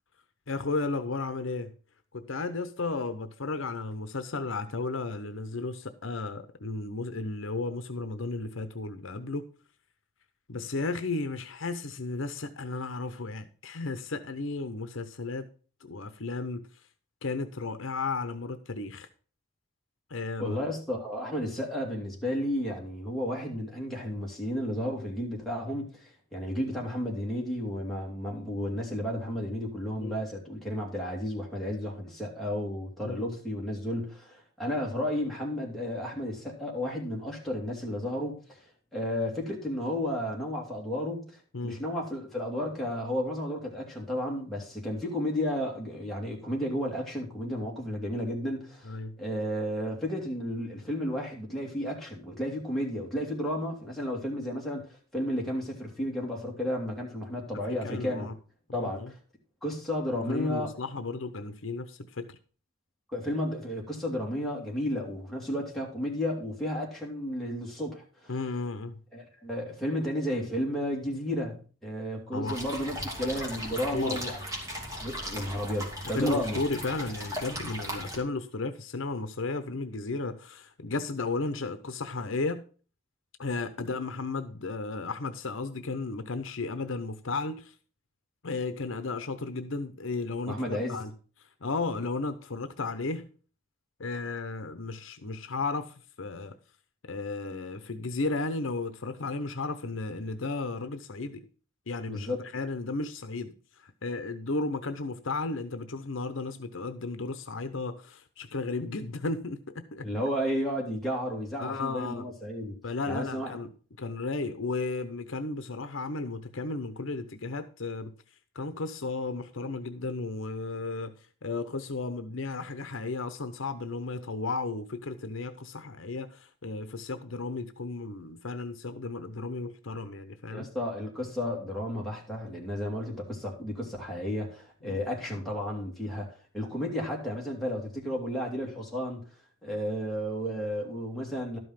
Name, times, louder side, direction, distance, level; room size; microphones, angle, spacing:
voice 1, 0.5-1.7 2.1-9.5 10.5-15.5 15.8-16.7 17.2-19.1 20.1-20.6 30.0-30.2 33.0-33.4 41.5-41.8 48.8-49.2 57.7-58.3 58.7-59.1 60.3-62.4 68.3-69.0 72.3-72.6 73.7-74.2 76.2-82.6 83.4-87.7 88.4-91.1 91.6-93.3 94.0-96.6 97.0-101.5 101.9-110.1 111.6-112.3 112.8-113.7 114.0-118.1 118.5-121.1 121.4-130.7 134.8-135.0, left 3 dB, 70° left, 0.8 m, -34 dB
voice 2, 20.4-38.4 38.9-41.2 41.6-58.3 58.7-59.2 59.6-60.7 63.1-68.3 69.1-74.4 75.0-76.6 90.5-91.0 102.1-102.4 110.0-112.8 113.1-113.6 130.5-139.3 139.6-141.6, equal, ahead, 2.6 m, -33 dB
sound 1, 72.5-78.2, equal, 15° right, 2.5 m, -37 dB
12.0 x 5.5 x 5.7 m
head